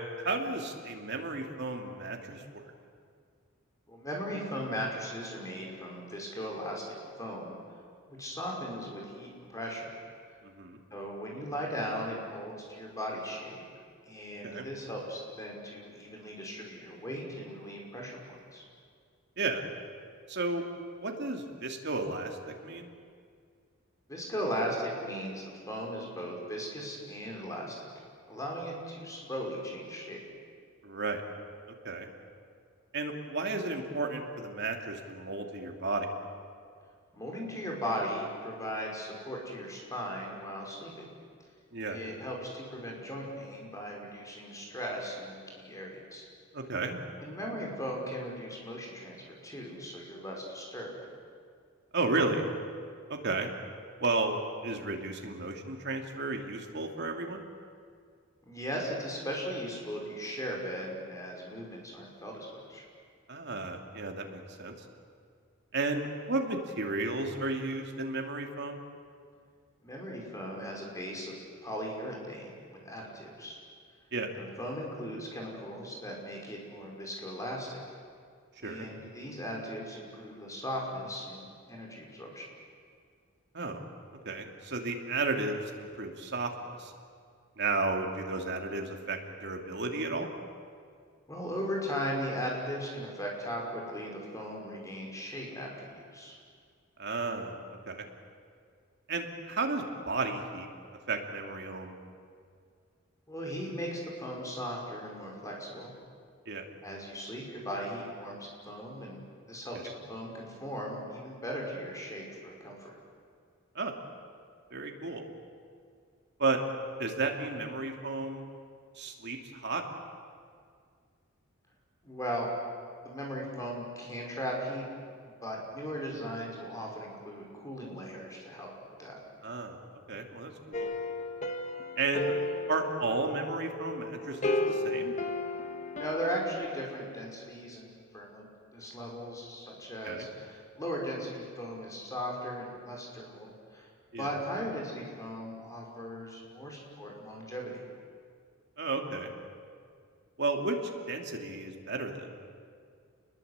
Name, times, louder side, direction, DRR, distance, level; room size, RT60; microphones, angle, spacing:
voice 1, 0.2-2.6 10.4-10.8 14.4-14.7 19.4-19.6 20.3-20.6 21.0-22.9 30.8-31.2 31.8-32.1 32.9-36.1 41.7-42.0 46.5-47.0 51.9-52.4 53.1-53.5 54.0-57.4 63.3-64.7 65.7-68.8 74.1-74.3 78.6-78.9 83.5-83.8 84.2-86.5 86.8-86.9 87.6-90.3 97.0-97.6 97.9-98.0 99.1-100.7 101.1-101.9 106.5-106.7 109.8-109.9 113.7-113.9 114.7-115.2 116.4-116.6 117.0-118.5 119.0-119.8 129.4-129.8 130.1-130.9 132.0-132.3 132.7-135.1 140.0-140.3 144.1-144.3 148.8-149.3 150.4-150.8 151.1-152.3, right 3 dB, 60° right, 3 dB, 2.9 m, -33 dB
voice 2, 3.9-7.6 8.1-9.9 10.3-10.4 10.9-13.6 14.0-18.6 24.1-27.9 28.3-30.2 37.1-40.9 41.9-46.3 47.2-50.9 58.4-62.8 69.8-71.3 71.6-73.6 74.3-77.8 78.6-82.4 91.3-96.4 103.3-105.9 106.8-109.8 110.1-113.0 122.0-122.5 123.0-124.9 125.4-128.7 129.0-129.2 136.0-138.5 138.7-143.9 144.2-147.8, equal, 15° left, -1 dB, 5.6 m, -38 dB
sound 1, 130.7-136.4, left 1 dB, 35° left, 1.8 m, -34 dB
29.0 x 21.5 x 8.3 m, 2.1 s
head